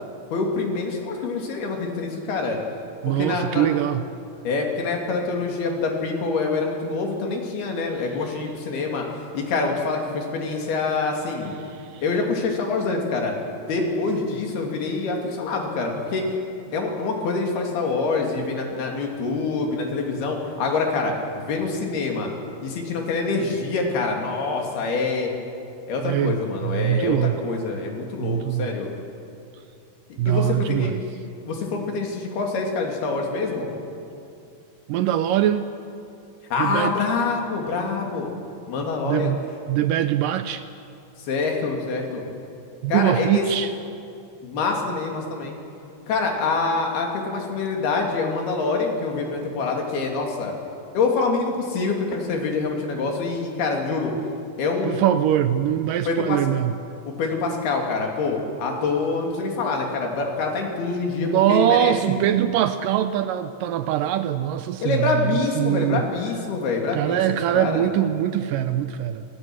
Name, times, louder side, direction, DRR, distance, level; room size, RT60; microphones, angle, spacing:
voice 1, 0.3-2.6 3.1-3.7 4.4-9.0 9.3-11.5 12.0-13.3 13.6-16.2 16.7-22.3 22.6-25.3 25.9-28.9 30.1-30.9 31.5-33.7 36.5-38.3 38.7-39.3 41.2-42.2 42.9-43.5 44.4-45.6 46.1-50.5 50.9-54.1 54.6-55.1 56.1-56.4 57.1-61.9 64.8-67.9, left 4 dB, 85° left, 1 dB, 4.8 m, -25 dB
voice 2, 3.0-4.0 11.9-12.0 26.0-27.3 28.2-28.7 30.2-31.0 34.9-35.7 36.6-37.0 39.1-39.4 39.7-40.6 42.8-43.7 54.8-56.7 61.2-66.0 66.9-69.2, right 11 dB, 75° right, 11 dB, 2.1 m, -22 dB
28.5 x 20.5 x 6.3 m, 2.6 s
omnidirectional pair, 4.4 m